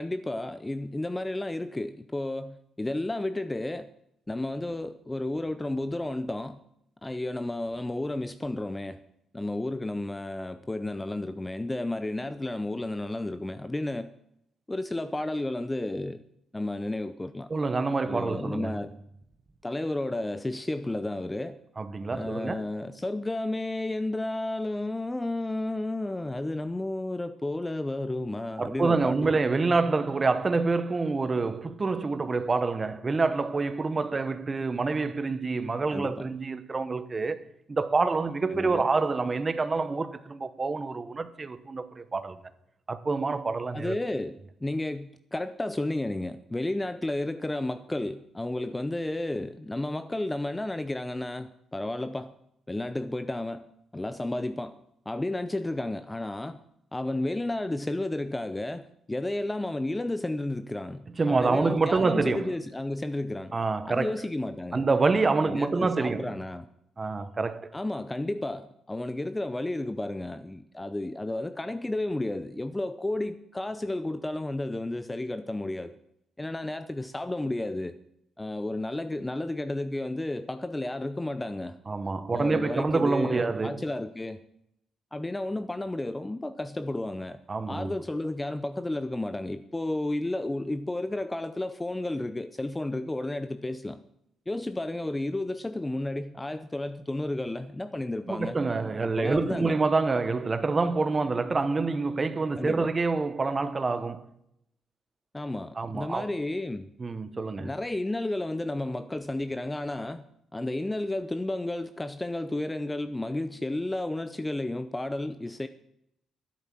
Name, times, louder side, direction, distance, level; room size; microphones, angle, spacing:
voice 1, 0.0-3.9 4.3-6.6 7.0-9.0 9.3-14.1 14.7-16.2 16.5-17.5 18.1-18.9 19.6-21.6 22.1-29.4 35.9-36.3 38.5-38.8 43.7-52.3 52.7-53.7 53.9-54.8 55.1-56.6 56.9-63.6 63.8-64.8 65.4-66.7 67.7-75.9 76.4-78.0 78.4-81.8 82.3-84.4 85.1-87.4 87.7-94.0 94.5-98.6 99.0-99.8 102.6-102.9 105.3-106.9 107.6-110.3 110.5-115.7, left 2 dB, 15° left, 0.6 m, -32 dB
voice 2, 17.5-18.8 21.8-22.6 28.6-42.4 42.9-44.0 61.2-62.5 63.5-64.2 64.7-66.3 67.0-67.7 81.9-83.9 87.5-88.0 98.3-104.3 105.8-106.3 107.0-107.7, right 3 dB, 30° right, 1.0 m, -27 dB
10.5 x 8.4 x 7.5 m
cardioid pair, 90°, 0 cm